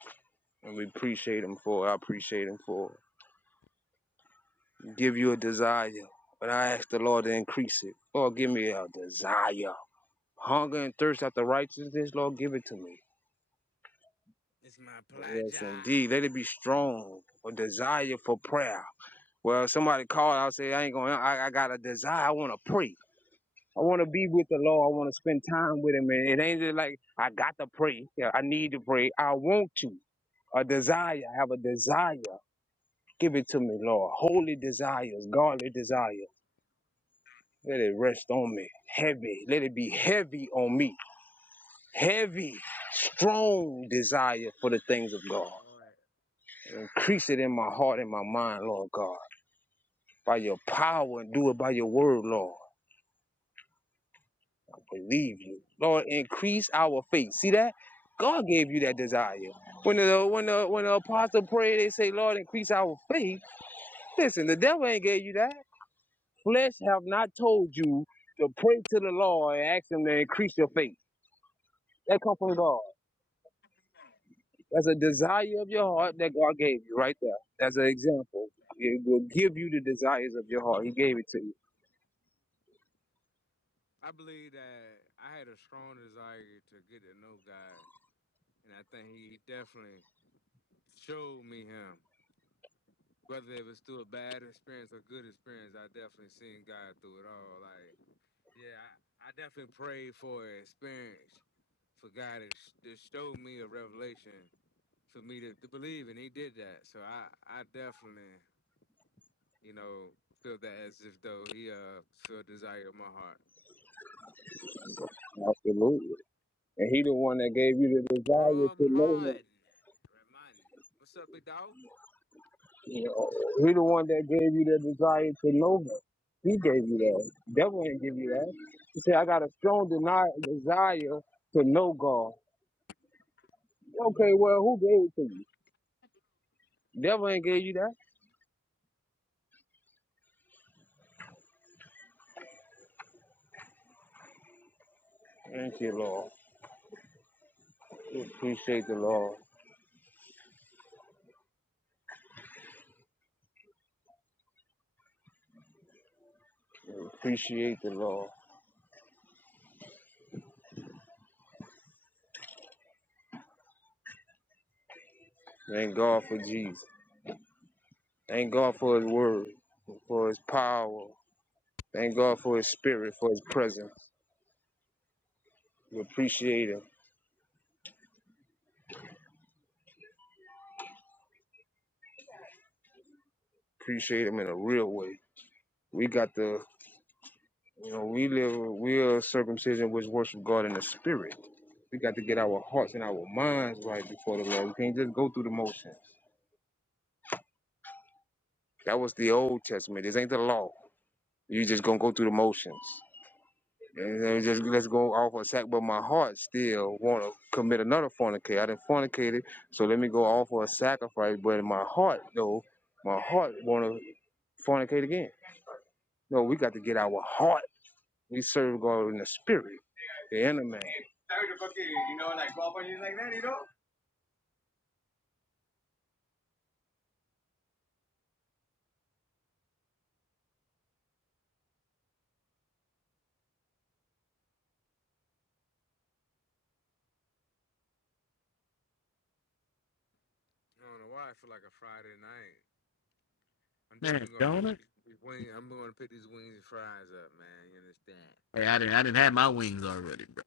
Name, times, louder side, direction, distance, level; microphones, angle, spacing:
voice 1, 0.6-2.9 4.8-6.1 6.4-9.8 10.4-13.0 15.3-19.1 19.4-22.9 23.8-30.0 30.5-32.4 33.2-36.3 37.6-41.1 41.9-45.6 46.5-49.3 50.3-52.7 54.9-57.9 58.2-65.6 66.5-68.0 68.4-70.9 72.1-72.9 74.7-78.5 78.8-81.5 114.0-116.2 116.8-119.3 122.8-126.0 126.4-131.2 131.5-132.3 133.9-135.4 136.9-137.9 141.2-141.3 142.4-142.5 143.5-143.6 145.4-146.3 146.9-147.0 147.9-149.4 152.1-152.8 156.9-158.3 159.8-160.0 160.3-160.4 160.8-161.0 162.3-162.7 163.3-163.4 164.1-164.2 164.9-165.0 165.6-166.9 167.2-167.4 168.3-169.5 169.9-171.1 171.9-173.9 175.9-176.8 178.9-179.2 180.4-181.0 182.3-182.5 183.8-185.2 185.9-186.6 187.8-191.5 191.9-196.0 197.2-197.4 197.8-198.0 198.9-200.7 201.5-203.3 203.9-212.6 213.0-214.1 214.6-215.8 216.3-217.7 218.3-223.7, left 1 dB, 10° left, 0.7 m, -29 dB
voice 2, 14.6-16.1 37.3-37.4 45.4-46.0 73.9-74.2 78.6-78.7 84.0-87.9 88.6-90.0 90.7-92.0 93.3-98.1 98.6-101.4 102.0-104.5 105.1-108.5 109.6-110.2 110.4-113.4 118.3-119.4 120.1-120.7 121.0-121.8 133.4-133.5 240.8-242.6 243.9-244.4 245.1-248.4, left 3 dB, 45° left, 7.6 m, -47 dB
voice 3, 244.0-244.8 248.5-250.2, left 9 dB, 75° left, 0.4 m, -27 dB
head